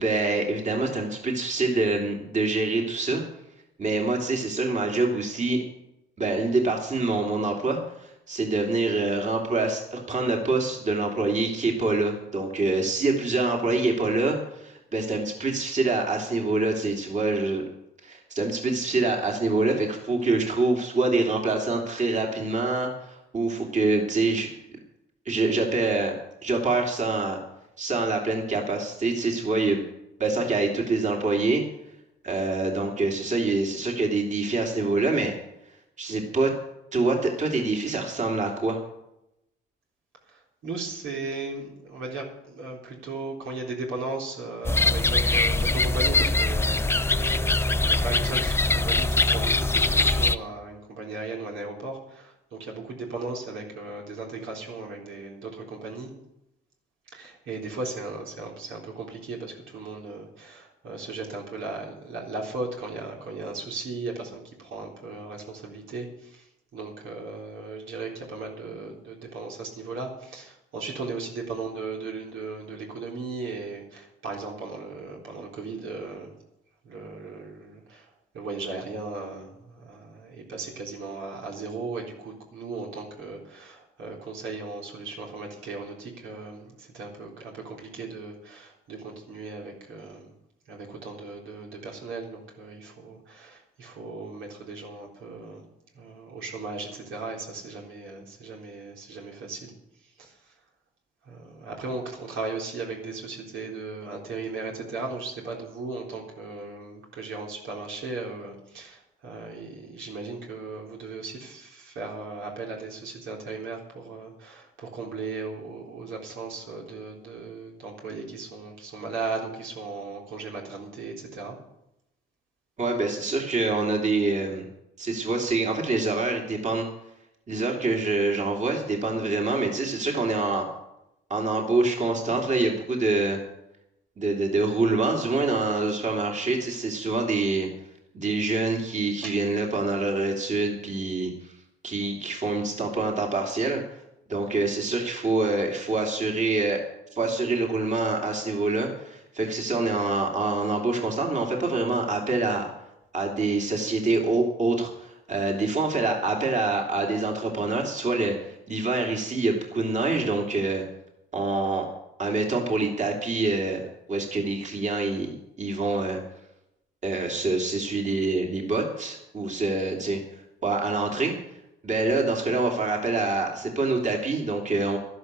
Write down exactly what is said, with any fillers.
Ben, évidemment, c'est un petit peu difficile de, de gérer tout ça. Mais moi, tu sais, c'est sûr que ma job aussi, ben, une des parties de mon, mon emploi, c'est de venir euh, remplacer- reprendre le poste de l'employé qui est pas là. Donc, euh, s'il y a plusieurs employés qui est pas là, ben, c'est un petit peu difficile à, à ce niveau-là, tu sais, tu vois. je- c'est un petit peu difficile à, à ce niveau-là. Fait qu'il faut que je trouve soit des remplaçants très rapidement, ou faut que, tu sais, je- je- j'opère, j'opère sans, sans la pleine capacité. Tu sais, tu vois, il y a, ben, sans qu'il y ait tous les employés. Euh, donc, euh, c'est ça, il y a- c'est sûr qu'il y a des défis à ce niveau-là, mais je sais pas, toi, t- toi, tes défis, ça ressemble à quoi? Nous, c'est, on va dire, euh, plutôt quand il y a des dépendances euh, avec notre, notre compagnie, parce qu'on on n'est pas une seule compagnie qui fournit ses solutions à une compagnie aérienne ou un aéroport. Donc, il y a beaucoup de dépendances avec euh, des intégrations avec des- d'autres compagnies. Et des fois, c'est un, c'est un- c'est un peu compliqué parce que tout le monde euh, euh, se jette un peu la, la- la faute quand il y a, quand il y a un souci. Il n'y a personne qui prend un peu responsabilité. Donc, euh, je dirais qu'il y a pas mal de, de dépendance à ce niveau-là. Ensuite, on est aussi dépendant de, de- de- de l'économie et par exemple pendant le, pendant le Covid, euh, le, le- le voyage aérien euh, euh, est passé quasiment à, à zéro et du coup, nous, en tant que euh, conseil en solutions informatiques aéronautiques, euh, c'était un peu, un peu compliqué de, de continuer avec, euh, avec autant de, de- de personnel. Donc, euh, il faut, il faut mettre des gens un peu euh, au chômage, et cetera. Et ça, c'est jamais, euh, c'est jamais, c'est jamais facile. Euh, Après, on, on travaille aussi avec des sociétés de intérimaires, et cetera. Donc, je ne sais pas de vous, en tant que, que gérant de supermarché, euh, euh, et j'imagine que vous devez aussi faire euh, appel à des sociétés intérimaires pour, euh, pour combler aux, aux absences de, de- d'employés qui sont, qui sont malades ou qui sont en congé maternité, et cetera. Ouais, ben, c'est sûr qu'on a des, euh, tu sais, tu vois, c'est, en fait, les horaires, ils dépendent, les heures que je, j'envoie, ils dépendent vraiment, mais tu sais, c'est sûr qu'on est en, en embauche constante, là, il y a beaucoup de, de, de, de roulement, du moins dans le supermarché, tu sais, c'est souvent des, des jeunes qui, qui viennent là pendant leur étude, puis qui, qui font un petit emploi en temps partiel. Donc, euh, c'est sûr qu'il faut, euh, il faut assurer, euh, faut assurer le roulement à ce niveau-là. Fait que c'est ça, on est en, en embauche constante, mais on fait pas vraiment appel à, à des sociétés au- autres. Euh, des fois, on fait la- appel à, à des entrepreneurs. Tu vois, le- l'hiver ici, il y a beaucoup de neige, donc euh, on, admettons pour les tapis, euh, où est-ce que les clients ils, ils vont euh, euh, se, s'essuyer les, les bottes ou se, tu sais, ouais, à l'entrée, ben là, dans ce cas-là, on va faire appel à, c'est pas nos tapis, donc euh,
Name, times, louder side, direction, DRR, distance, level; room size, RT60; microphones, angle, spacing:
voice 1, 0.0-3.2 3.8-5.6 6.2-17.6 18.0-24.5 25.2-26.1 26.4-27.4 27.8-29.8 30.2-31.6 32.2-35.3 36.0-36.5 36.9-38.8 122.8-124.6 125.0-126.9 127.5-130.7 131.3-133.4 134.2-137.7 138.1-141.5 141.8-143.8 144.3-146.8 147.1-152.7 153.1-160.8 161.3-161.9 162.2-165.3 165.6-166.2 167.0-171.3 171.8-175.0, right 3 dB, 35° right, 1 dB, 2.9 m, -26 dB
voice 2, 40.3-56.1 57.1-66.4 66.7-76.3 76.8-78.1 78.3-90.3 90.7-95.6 95.9-99.7 100.2-100.4 101.2-121.6 139.2-139.4, right 3 dB, 80° right, -1 dB, 4.0 m, -37 dB
sound 1, 44.6-50.3, left 2 dB, 10° left, 0.5 m, -22 dB
12.5 x 11.0 x 6.9 m, 0.84 s
cardioid pair, 90°, 20 cm